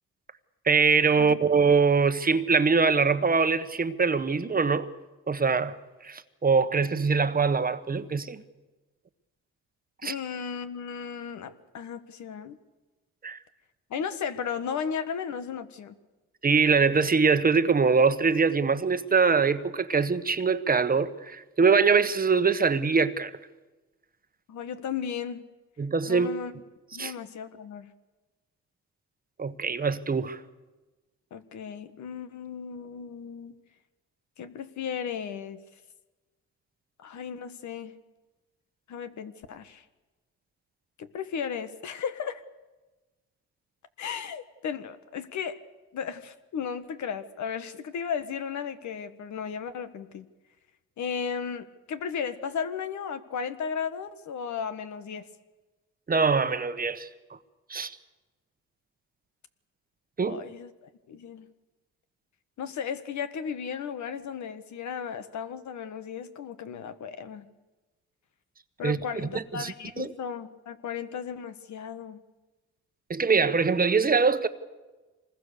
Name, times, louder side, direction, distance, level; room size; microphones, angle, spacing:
voice 1, 0.6-4.9 5.3-5.8 6.0-8.4 10.0-10.1 13.2-13.4 16.4-23.3 25.8-26.3 27.0-27.1 29.4-30.4 56.1-57.1 57.7-58.0 60.2-60.4 68.8-69.0 69.3-70.1 73.1-74.5, right 5 dB, 30° right, 1.2 m, -23 dB
voice 2, 10.0-12.6 13.9-15.9 24.5-25.4 26.1-26.5 26.9-27.9 31.3-33.5 34.4-35.6 37.0-38.0 38.9-39.8 41.0-42.4 44.0-45.6 45.9-50.3 51.0-55.3 60.2-60.7 61.1-61.5 62.6-67.5 68.8-72.2, left 7 dB, 70° left, 1.6 m, -35 dB
25.5 x 20.5 x 6.8 m
cardioid pair, 90°, 30 cm